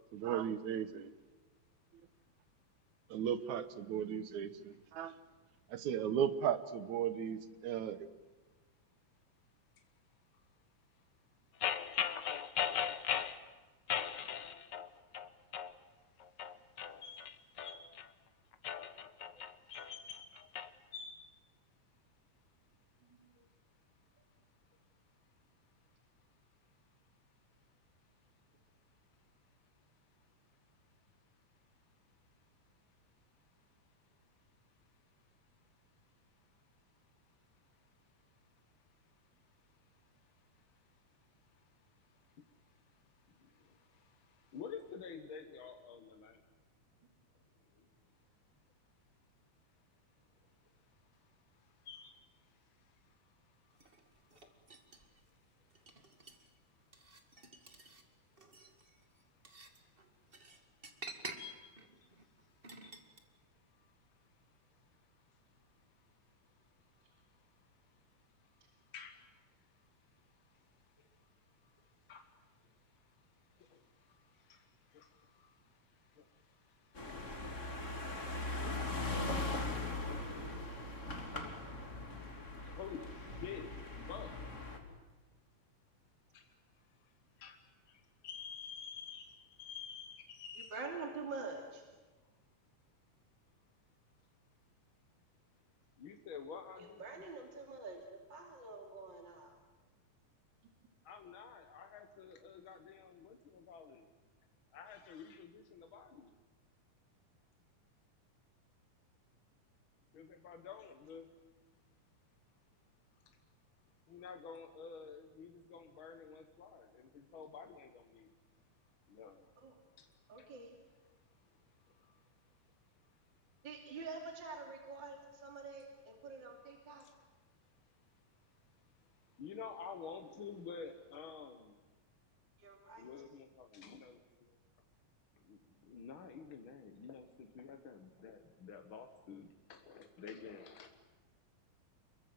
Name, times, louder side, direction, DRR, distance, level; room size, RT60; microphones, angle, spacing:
voice 1, 0.1-1.1 3.1-5.2 5.7-8.1, right 9 dB, 75° right, 13 dB, 2.4 m, -36 dB
voice 2, 9.7-11.2 11.8-22.1 22.4-46.4 47.7-48.1 50.3-84.5 86.3-90.9 96.0-97.2 101.0-104.1 104.7-106.3 110.1-111.3 114.1-118.3 119.1-119.5 120.0-120.5 121.1-123.3 127.0-127.1 127.5-131.8 133.0-134.2 135.4-140.9, left 6 dB, 50° left, 6 dB, 1.7 m, -55 dB
sound 1, 11.6-13.4 13.9-14.9 15.1-15.7 16.2-18.1 18.5-20.7, left 9 dB, 80° left, 0.9 m, -37 dB
voice 3, 23.0-23.4 24.2-24.3 90.7-91.8 96.8-99.6 119.6-119.7 120.3-120.8 123.6-127.1 132.6-133.1, right 4 dB, 40° right, 2 dB, 3.1 m, -47 dB
sound 2, 53.7-55.2 55.7-56.5 56.9-58.0 58.4-63.2, right 3 dB, 20° right, 1.9 m, -51 dB
sound 3, 76.9-84.8, left 2 dB, 25° left, 2.9 m, -40 dB
29.0 x 22.5 x 7.9 m, 1.3 s
omnidirectional pair, 3.5 m